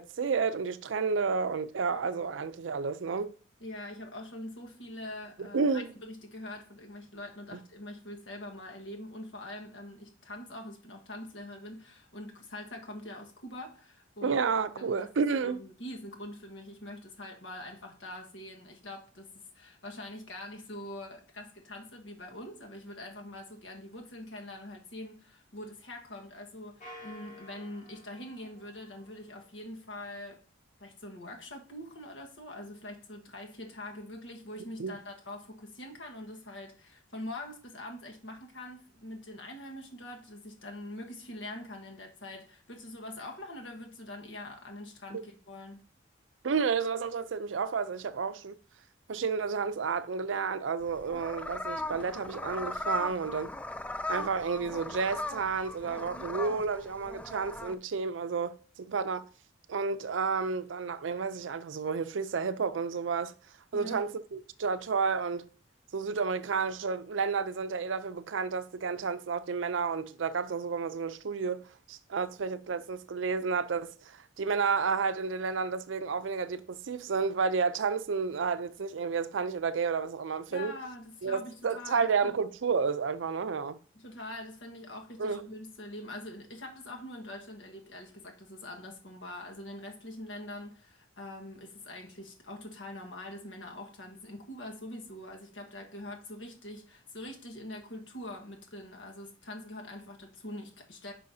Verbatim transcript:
erzählt und die Strände und ja, also eigentlich alles, ne? Ja, ich habe auch schon so viele äh, Reiseberichte gehört von irgendwelchen Leuten und dachte immer, ich will es selber mal erleben. Und vor allem, ähm, ich tanze auch, also ich bin auch Tanzlehrerin und Salsa kommt ja aus Kuba. Und Ja, ähm, cool. das ist so ein Riesengrund für mich. Ich möchte es halt mal einfach da sehen. Ich glaube, dass es wahrscheinlich gar nicht so krass getanzt wird wie bei uns, aber ich würde einfach mal so gern die Wurzeln kennenlernen und halt sehen, wo das herkommt. Also, mh, wenn ich da hingehen würde, dann würde ich auf jeden Fall vielleicht so einen Workshop buchen oder so. Also vielleicht so drei, vier Tage wirklich, wo ich mich dann darauf fokussieren kann und das halt von morgens bis abends echt machen kann mit den Einheimischen dort, dass ich dann möglichst viel lernen kann in der Zeit. Würdest du sowas auch machen oder würdest du dann eher an den Strand gehen wollen? Nö, sowas interessiert mich auch, also ich habe auch schon verschiedene Tanzarten gelernt, also äh, weiß nicht, Ballett habe ich angefangen und dann einfach irgendwie so Jazz-Tanz oder Rock'n'Roll habe ich auch mal getanzt im Team, also zum Partner. Und ähm, dann hab ich, weiß ich, einfach so Freestyle Hip-Hop und sowas. Also Mhm. tanzen finde ich total toll und so südamerikanische Länder, die sind ja eh dafür bekannt, dass die gern tanzen, auch die Männer. Und da gab es auch sogar mal so eine Studie, äh, zu welcher ich jetzt letztens gelesen habe, dass die Männer äh, halt in den Ländern deswegen auch weniger depressiv sind, weil die ja tanzen halt jetzt nicht irgendwie als peinlich oder gay oder was auch immer empfinden. Ja, das Und glaube ich das, das Teil total. deren Kultur ist einfach, ne? Ja. Total, das fände ich auch richtig Mhm. schön zu erleben. Also ich habe das auch nur in Deutschland erlebt, ehrlich gesagt, dass es andersrum war. Also in den restlichen Ländern ähm, ist es eigentlich auch total normal, dass Männer auch tanzen. In Kuba sowieso. Also ich glaube, da gehört so richtig, so richtig in der Kultur mit drin. Also das Tanzen gehört einfach dazu. Und Ich, ich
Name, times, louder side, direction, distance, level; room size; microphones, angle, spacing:
voice 1, 0.0-3.3 5.4-5.9 7.5-7.6 14.2-15.6 34.8-34.9 46.4-48.5 49.1-53.5 54.1-59.2 59.7-63.3 63.7-65.5 65.9-80.7 81.2-83.8 85.2-85.5, right 5 dB, 80° right, 0.5 m, -31 dB
voice 2, 3.6-14.4 14.8-15.1 15.4-30.4 30.8-45.8 56.0-56.3 63.7-64.1 80.5-82.3 83.9-101.1, left 1 dB, 70° left, 1.5 m, -44 dB
sound 1, 26.8-29.5, left 1 dB, 45° left, 4.2 m, -51 dB
sound 2, 50.8-57.7, left 2 dB, 5° left, 0.4 m, -38 dB
9.5 x 5.6 x 2.7 m
head